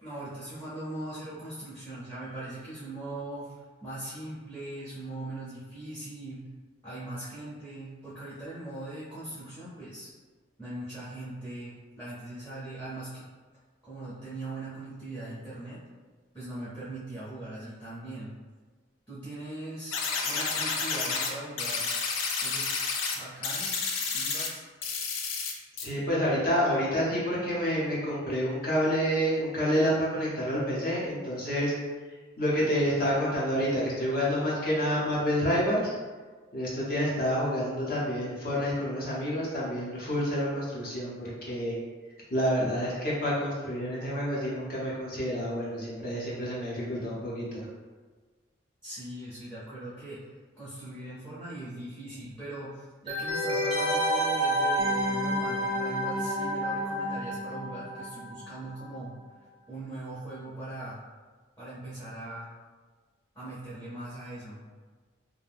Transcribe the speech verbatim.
No, ahorita estoy jugando modo cero construcción, o sea, me parece que es un modo más simple, es un modo menos difícil, hay más gente, porque ahorita en el modo de construcción, pues, no hay mucha gente, la gente se sale, además que como no tenía buena conectividad de internet, pues no me permitía jugar así tan bien. Tú tienes buena conectividad para jugar, entonces, bacán, ibas, Sí, pues ahorita, ahorita sí porque me, me compré un cable, un cable LAN para conectarlo al P C, entonces lo que te estaba contando ahorita, que estoy jugando más que nada Marvel Rivals. En estos días estaba jugando también Fortnite con unos amigos, también full cero construcción, porque la verdad es que para construir en ese juego sí nunca me he considerado bueno, siempre, siempre se me ha dificultado un poquito. sí, estoy de acuerdo que construir en Fortnite es difícil, pero ya que me estás hablando de, de- del juego de Marvel Rivals, sí me lo recomendarías para jugar, que estoy buscando como un nuevo juego para, para empezar a, a meterle más a eso.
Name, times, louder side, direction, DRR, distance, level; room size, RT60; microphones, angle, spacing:
voice 1, 0.0-6.4 6.8-10.1 10.6-13.3 13.8-15.8 16.3-18.3 19.1-21.9 22.4-22.8 23.1-24.6 48.8-50.3 50.5-59.1 59.7-61.0 61.6-62.5 63.3-64.6, right 2 dB, 10° left, -12 dB, 0.6 m, -40 dB
sound 1, 19.9-21.3 21.6-23.1 23.4-24.5 24.8-25.5 25.8-25.9, left 5 dB, 85° left, 0.4 m, -30 dB
voice 2, 25.8-31.7 32.4-35.9 36.5-41.8 42.3-47.7, equal, 45° left, -6 dB, 0.7 m, -28 dB
Mission Successful, 53.1-58.5 58.8-58.9, equal, 30° right, 0.4 m, -29 dB
2.4 x 2.1 x 3.4 m, 1.4 s
head